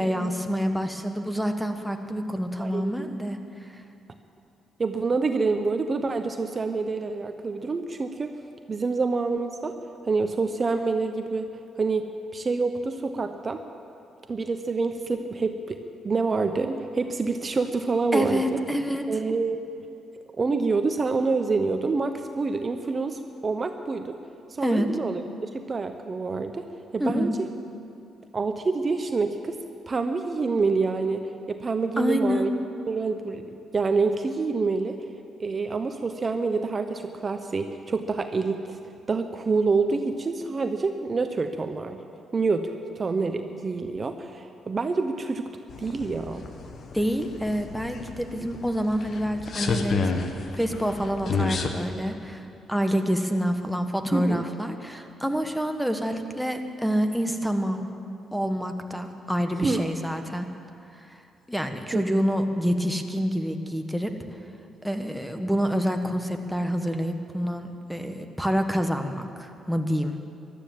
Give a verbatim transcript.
yansımaya başladı. Bu zaten farklı bir konu tamamen de. Ya buna da girelim bu arada. Bu da bence sosyal medyayla alakalı bir durum. Çünkü bizim zamanımızda hani sosyal medya gibi hani bir şey yoktu sokakta. Birisi wing slip hep ne vardı? Hepsi bir tişörtü falan vardı. Evet, evet. Ee, onu giyiyordu. Sen ona özeniyordun. Max buydu. Influence olmak buydu. Sonra evet. ne oluyor? Işıklı ayakkabı vardı. Ya Hı-hı. bence altı yedi yaşındaki kız pembe giyinmeli yani. Ya pembe giyinmeli. Yani renkli giyinmeli. Ee, ama sosyal medyada herkes çok classy, çok daha elit, daha cool olduğu için sadece nötr tonlar, nude tonları giyiliyor. Bence bu çocukluk değil ya. Değil. Ee, belki de bizim o zaman hani belki annelerimiz Facebook'a falan atardı böyle. Aile gezisinden falan fotoğraflar. Ama şu anda özellikle e, Instagram olmak da ayrı bir şey zaten. Yani çocuğunu yetişkin gibi giydirip e, buna özel konseptler hazırlayıp bundan e, para kazanmak mı diyeyim?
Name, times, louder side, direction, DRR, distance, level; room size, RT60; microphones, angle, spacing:
voice 1, 0.0-3.8 18.1-19.0 24.6-24.9 27.0-27.3 32.0-32.5 46.9-50.1 50.6-57.9 58.3-60.5 61.1-61.2 61.5-64.1 64.8-70.2, equal, ahead, 6 dB, 1.2 m, -27 dB
voice 2, 2.6-3.1 4.8-8.3 8.7-9.8 10.1-11.5 11.8-13.6 14.3-18.6 19.1-19.6 20.3-24.2 24.5-26.7 26.9-27.5 28.3-29.6 29.9-32.5 32.9-33.4 33.7-35.0 35.4-38.8 39.1-42.0 42.3-45.5 45.8-46.4 54.1-54.4 59.6-59.8 61.9-62.0, right 4 dB, 35° right, 7 dB, 0.8 m, -27 dB
sound 1, 45.7-51.7, left 4 dB, 55° left, 1.3 m, -31 dB
14.5 x 12.0 x 7.7 m, 2.7 s
cardioid pair, 90°, 0 cm